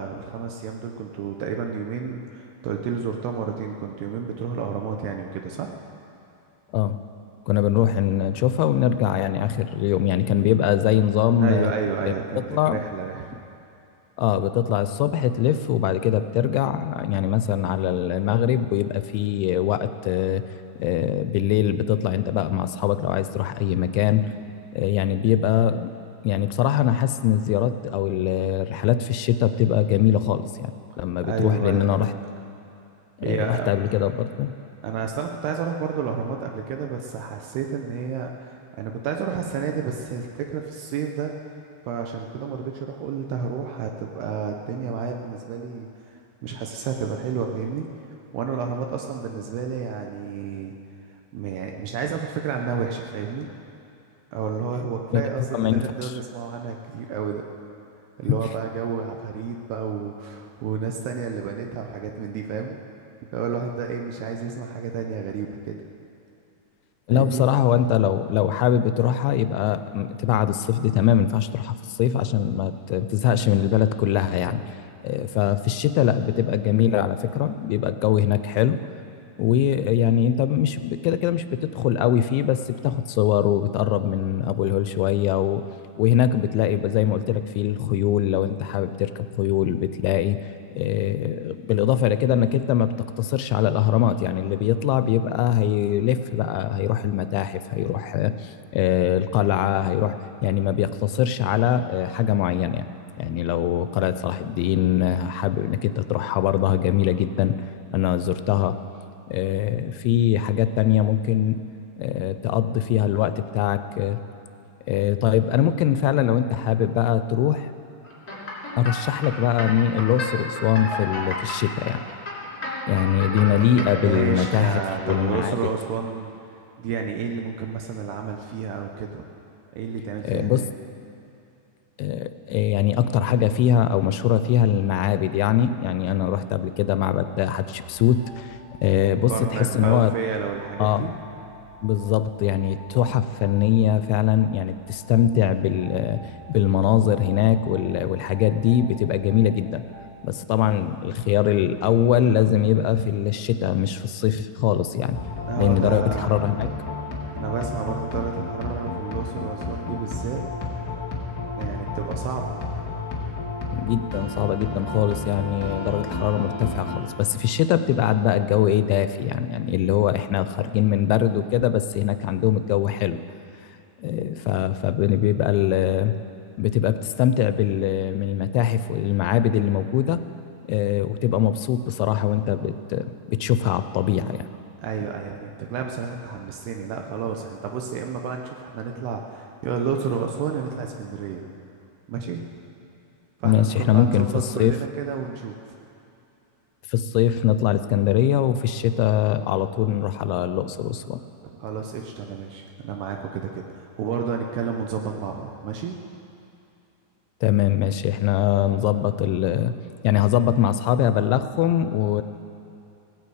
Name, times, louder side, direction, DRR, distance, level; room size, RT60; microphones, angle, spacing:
voice 1, 0.0-5.7 11.4-13.3 31.2-32.1 33.2-33.9 34.8-41.3 41.8-47.9 48.3-50.7 51.3-53.5 54.3-57.4 58.2-62.7 63.3-65.8 67.1-67.6 124.0-126.3 126.8-129.2 129.7-130.7 139.0-141.1 155.5-156.3 157.3-160.4 161.6-162.6 184.8-191.5 192.1-192.5 193.4-195.6 201.5-206.0, right 6 dB, 75° right, 3 dB, 2.5 m, -30 dB
voice 2, 7.5-11.7 12.1-12.2 12.5-12.8 14.2-20.4 20.8-24.3 24.8-25.9 26.2-32.1 33.3-34.5 55.1-55.2 55.5-55.8 56.0-56.1 58.3-58.4 67.1-74.6 75.0-78.8 79.4-85.6 86.0-90.4 90.8-102.9 103.2-107.6 107.9-108.8 109.3-111.6 112.0-114.2 114.9-117.7 118.8-122.0 122.9-125.6 130.3-130.7 132.0-140.1 140.8-141.1 141.8-146.2 146.5-149.8 150.2-155.2 155.6-156.7 163.7-173.2 174.0-176.2 176.6-180.2 180.7-184.5 193.4-194.3 194.6-194.7 196.9-201.2 207.4-209.7 210.0-212.2, left 11 dB, 85° left, 12 dB, 2.9 m, -22 dB
sound 1, 118.0-125.1, left 2 dB, 20° left, 3.4 m, -32 dB
sound 2, 137.8-150.1, equal, 60° right, 4.0 m, -45 dB
Electronic pop & Sweet guitar., 155.1-167.0, left 3 dB, 65° left, 0.9 m, -31 dB
18.0 x 16.5 x 4.8 m, 2.7 s
omnidirectional pair, 5.4 m